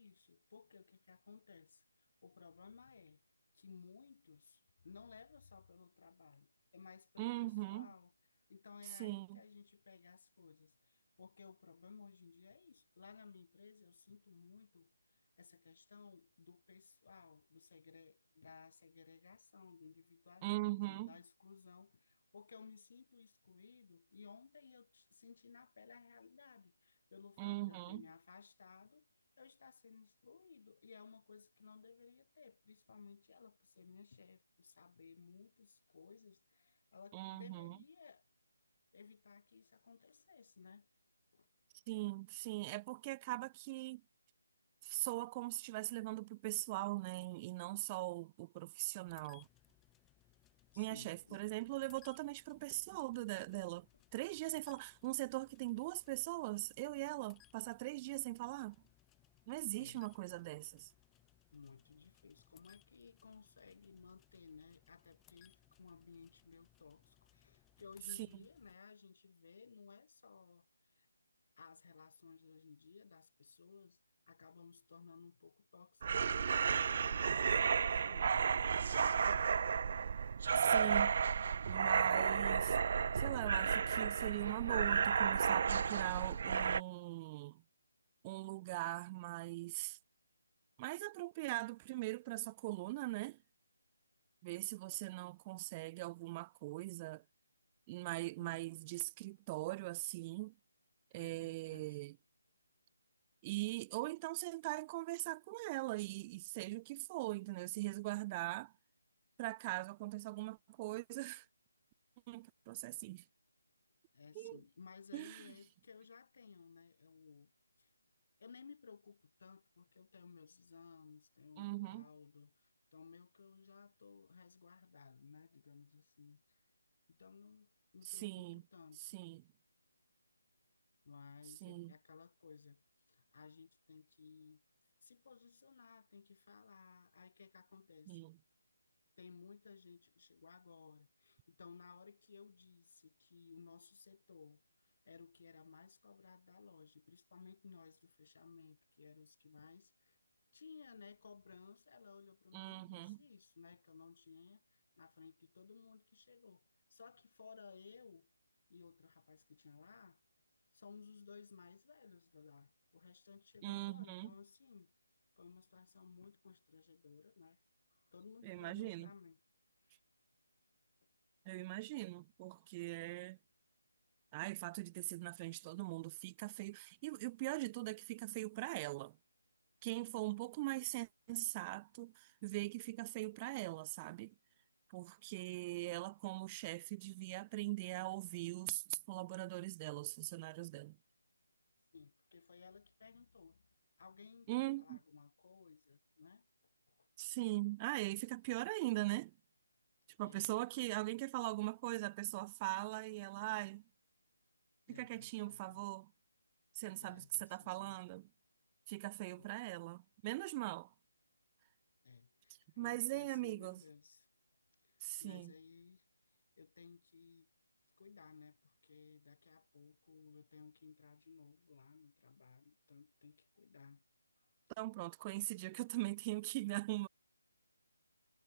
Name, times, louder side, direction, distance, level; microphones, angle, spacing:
voice 1, 0.0-3.2 3.5-8.1 8.5-29.1 29.4-38.2 38.9-40.9 41.3-41.5 50.7-51.4 59.8-60.1 61.5-71.1 71.6-74.0 74.3-76.2 76.6-78.4 98.4-98.6 101.1-102.0 113.0-113.1 114.1-117.5 117.8-117.9 118.4-126.6 127.1-129.2 131.0-132.8 133.1-134.6 135.0-138.2 139.2-150.2 150.5-158.3 158.7-160.2 160.7-164.9 165.4-167.6 167.9-169.4 169.9-170.0 191.9-193.6 194.0-196.5 196.9-197.1 200.2-200.9 204.9-205.9 206.9-208.0 209.4-209.5 212.0-214.3 214.8-216.0 216.6-217.5 218.0-224.0, left 5 dB, 50° left, 6.1 m, -59 dB
voice 2, 7.2-7.9 9.0-9.4 20.4-21.1 27.4-28.0 37.1-37.8 41.7-44.0 44.8-49.5 50.8-53.9 54.1-58.8 59.5-60.9 80.5-82.8 83.1-87.6 88.2-90.0 90.8-93.4 94.4-97.2 97.9-100.5 101.1-102.2 103.4-108.7 109.4-111.5 112.3-113.2 114.3-114.6 115.1-115.5 121.6-122.0 128.0-128.6 129.0-129.4 131.6-131.9 138.1-138.3 152.5-153.2 163.6-164.3 168.4-169.1 171.4-173.4 174.3-179.2 179.8-184.3 184.9-191.0 194.5-195.0 197.2-199.3 200.2-203.8 204.9-206.1 206.7-208.2 208.9-210.9 212.8-213.8 215.0-215.5 224.8-227.1, right 20 dB, 20° right, 1.5 m, -41 dB
sound 1, 49.1-68.7, left 15 dB, 15° left, 5.4 m, -69 dB
sound 2, 76.0-86.8, right 6 dB, 45° right, 0.4 m, -33 dB
figure-of-eight pair, 150°, 0 cm